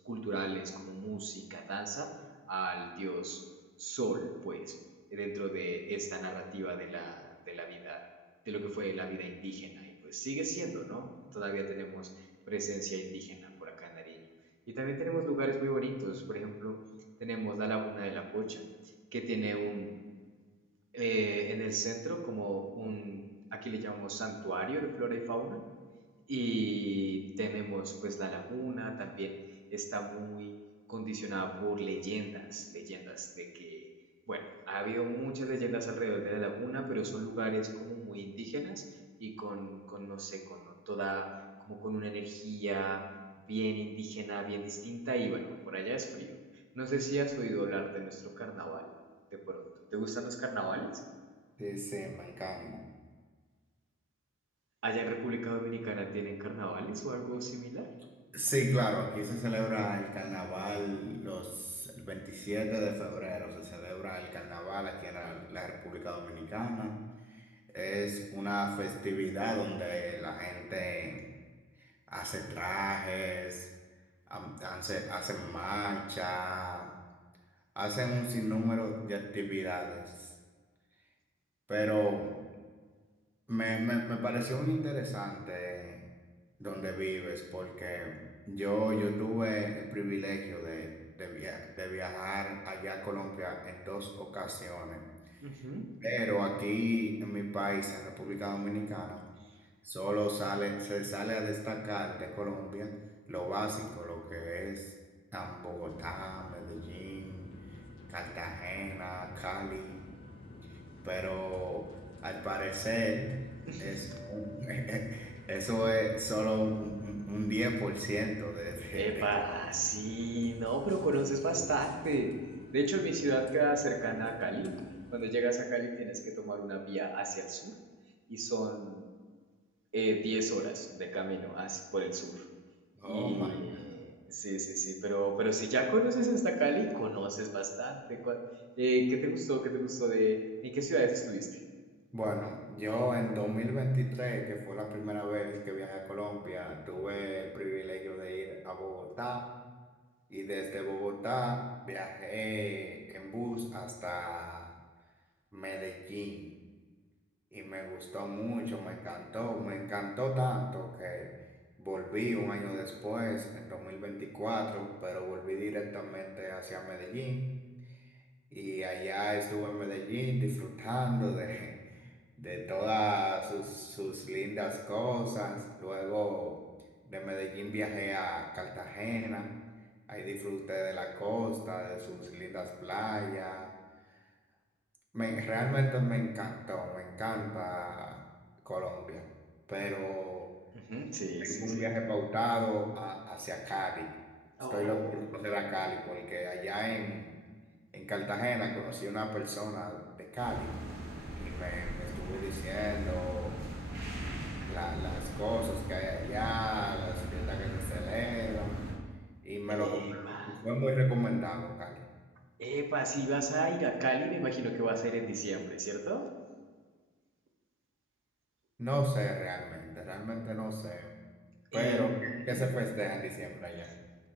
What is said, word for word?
culturales como música, danza, al dios Sol, pues, dentro de esta narrativa de la, de la vida, de lo que fue la vida indígena, y pues sigue siendo, ¿no? Todavía tenemos presencia indígena por acá en Nariño. Y también tenemos lugares muy bonitos, por ejemplo, tenemos la Laguna de la Pocha, que tiene un, eh, en el centro como un, aquí le llamamos santuario de flora y fauna, y tenemos pues la laguna, también está muy condicionada por leyendas, leyendas de que, bueno, ha habido muchas leyendas alrededor de la laguna, pero son lugares como muy indígenas y con, con no sé, con toda, como con una energía bien indígena, bien distinta, y bueno, por allá es frío. No sé si has oído hablar de nuestro carnaval, de pronto. ¿Te gustan los carnavales? Sí, sí, me encanta. ¿Allá en República Dominicana tienen carnavales o algo similar? Sí, claro, aquí se celebra el carnaval los, el veintisiete de febrero, se celebra el carnaval aquí en la, la República Dominicana. Es una festividad donde la gente hace trajes, am- hace, hacen marcha, hacen un sinnúmero de actividades. Pero me, me, me pareció muy interesante donde vives porque yo, yo tuve el privilegio de, de, via- de viajar allá a Colombia en dos ocasiones. Ujú. Pero aquí en mi país, en República Dominicana, solo sale, se sale a destacar de Colombia lo básico, lo que es ah, Bogotá, Medellín, Cartagena, Cali, pero al parecer es un- eso es solo un, un diez por ciento de, de, de Colombia. Epa, sí, no, pero conoces bastante. De hecho, mi ciudad queda cercana a Cali. Cuando llegas a Cali tienes que tomar una vía hacia el sur y son eh, diez horas de camino hacia, por el sur. Oh my God. Y sí, sí, sí, pero, pero si ya conoces hasta Cali, conoces bastante. Cuan- eh, ¿qué te gustó? ¿Qué te gustó de... ¿En qué ciudades estuviste? Bueno, yo en dos mil veintitrés, que fue la primera vez que viajé a Colombia, tuve el privilegio de ir a Bogotá y desde Bogotá viajé en bus hasta Medellín y me gustó mucho, me encantó, me encantó tanto que volví un año después, en dos mil veinticuatro, pero volví directamente hacia Medellín y allá estuve en Medellín disfrutando de, de todas sus, sus lindas cosas. Luego de Medellín viajé a Cartagena, ahí disfruté de la costa, de sus lindas playas. Me, realmente me encantó, me encanta Colombia, pero Ujú, sí, sí, tengo un viaje sí. pautado a- hacia Cali. Estoy loco por Oh. conocer a Cali porque allá en, en Cartagena conocí a una persona de Cali y me, me estuvo diciendo la- las cosas que hay allá, las fiestas que se celebran y me lo me- Epa. fue muy recomendado Cali. Epa, si vas a ir a Cali, me imagino que vas a ir en diciembre, ¿cierto? No sé realmente, realmente no sé, pero ¿qué, qué se Eh, festeja en diciembre allá?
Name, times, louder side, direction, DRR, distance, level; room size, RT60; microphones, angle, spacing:
voice 1, 0.0-2.1 2.5-3.4 3.8-4.7 5.1-8.1 8.5-12.1 12.5-14.2 14.7-16.8 17.2-18.6 19.1-19.9 20.9-23.2 23.5-25.6 26.3-29.3 29.7-30.5 30.9-33.9 34.3-38.8 39.2-41.4 41.7-43.1 43.5-46.3 46.7-48.9 49.5-49.6 49.9-51.0 54.8-57.9 95.4-95.9 113.7-114.2 118.9-122.4 122.7-124.7 125.1-127.7 128.3-129.1 129.9-132.4 133.0-138.4 138.8-141.6 190.7-191.9 194.6-195.2 209.7-210.6 212.6-216.3 221.7-222.6, right 2 dB, 65° right, 5 dB, 0.7 m, -34 dB
voice 2, 51.6-52.9 58.3-66.9 67.3-67.5 67.7-71.2 71.8-73.7 74.3-76.9 77.8-80.3 81.7-82.4 83.5-86.0 86.6-88.2 88.5-90.9 91.2-95.1 95.3-95.4 96.0-99.2 99.8-102.9 103.3-104.9 105.3-107.5 108.1-110.0 110.7-110.8 111.0-111.9 112.2-113.3 113.8-119.2 119.5-119.6 133.0-133.8 142.1-149.5 150.3-154.7 155.5-156.5 157.5-161.3 161.8-167.5 168.5-172.1 172.4-176.6 177.1-179.5 180.1-183.7 185.1-188.2 188.7-189.3 189.7-190.5 191.4-194.1 194.7-197.3 197.9-200.7 201.4-203.6 204.7-208.9 209.4-212.0 218.8-221.2 221.7-223.9, equal, 10° right, 1 dB, 0.7 m, -36 dB
sound 1, 105.8-122.2, left 1 dB, 60° left, 0.8 m, -55 dB
sound 2, 105.8-125.3, left 1 dB, 25° left, 0.5 m, -51 dB
sound 3, 200.4-208.9, right 1 dB, 50° right, 1.2 m, -39 dB
6.2 x 3.7 x 5.7 m, 1.4 s
head